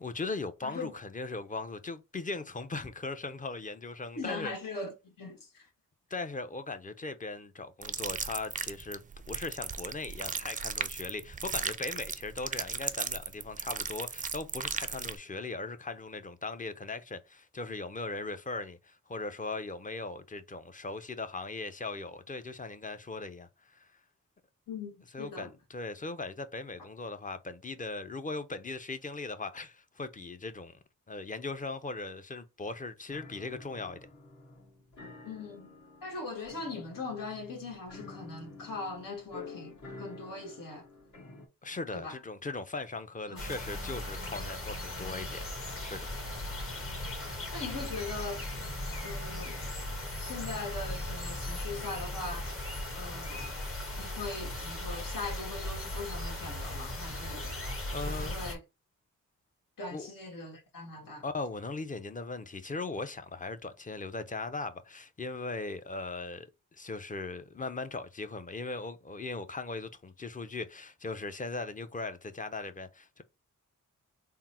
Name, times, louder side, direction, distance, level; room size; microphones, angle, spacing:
voice 1, 0.0-4.5 6.1-9.0 9.3-23.9 25.1-30.8 31.1-34.1 41.6-45.5 45.8-46.1 57.9-58.4 59.9-60.1 61.2-73.2, left 3 dB, 25° left, 0.6 m, -39 dB
voice 2, 4.2-5.7 24.7-25.5 35.2-35.8 36.0-40.9 41.9-42.2 43.3-43.4 47.5-48.5 49.0-49.6 50.2-52.6 52.9-53.6 54.0-57.5 58.0-58.6 59.8-61.2, left 3 dB, 75° left, 1.3 m, -40 dB
sound 1, 7.8-15.2, right 5 dB, 25° right, 0.4 m, -36 dB
sound 2, 33.1-41.5, left 3 dB, 60° left, 1.6 m, -49 dB
sound 3, 43.4-58.5, left 1 dB, 40° left, 1.4 m, -38 dB
3.7 x 2.0 x 4.2 m
cardioid pair, 60°, 33 cm